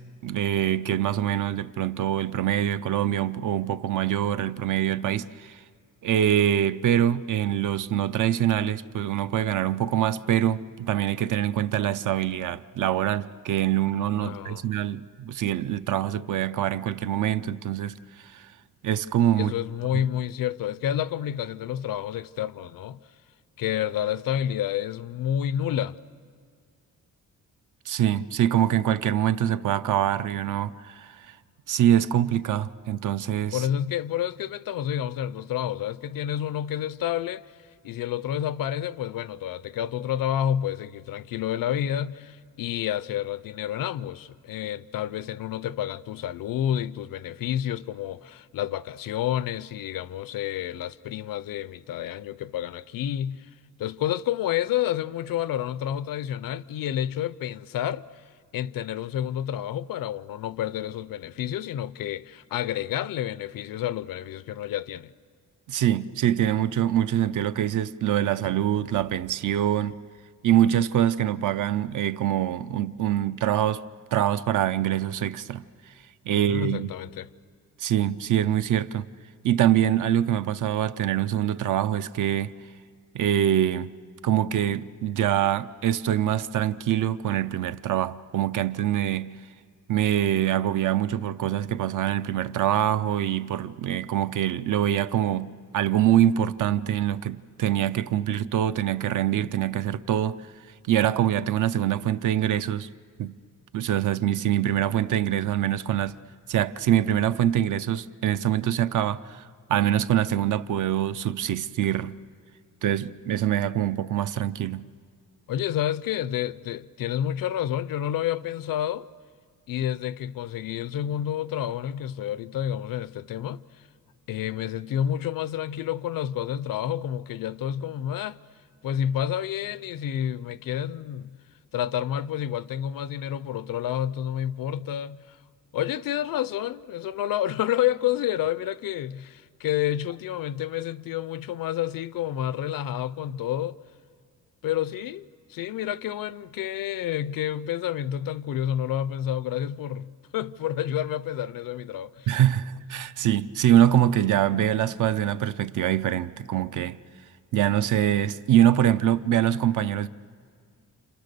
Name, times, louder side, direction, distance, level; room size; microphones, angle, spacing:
voice 1, 0.2-5.6 6.0-18.0 18.2-18.5 18.8-19.5 19.9-20.1 27.9-31.4 31.7-33.7 65.7-70.0 70.4-73.8 74.1-75.6 76.3-76.9 77.8-79.1 79.4-82.5 83.1-83.9 84.2-89.3 89.9-100.4 100.9-102.9 103.2-103.4 103.7-106.2 106.5-109.4 109.7-112.1 112.8-114.9 152.3-157.0 157.5-160.1, right 11 dB, 65° right, 0.6 m, -24 dB
voice 2, 14.2-14.6 19.4-23.0 23.6-26.0 33.5-37.6 37.8-53.5 53.8-58.2 58.5-65.1 76.3-77.3 115.5-119.1 119.7-123.6 124.3-128.4 128.8-131.4 131.7-135.4 135.7-143.8 144.6-152.3, left 11 dB, 80° left, 0.6 m, -29 dB
30.0 x 28.0 x 6.7 m
wide cardioid pair, 175°, 33 cm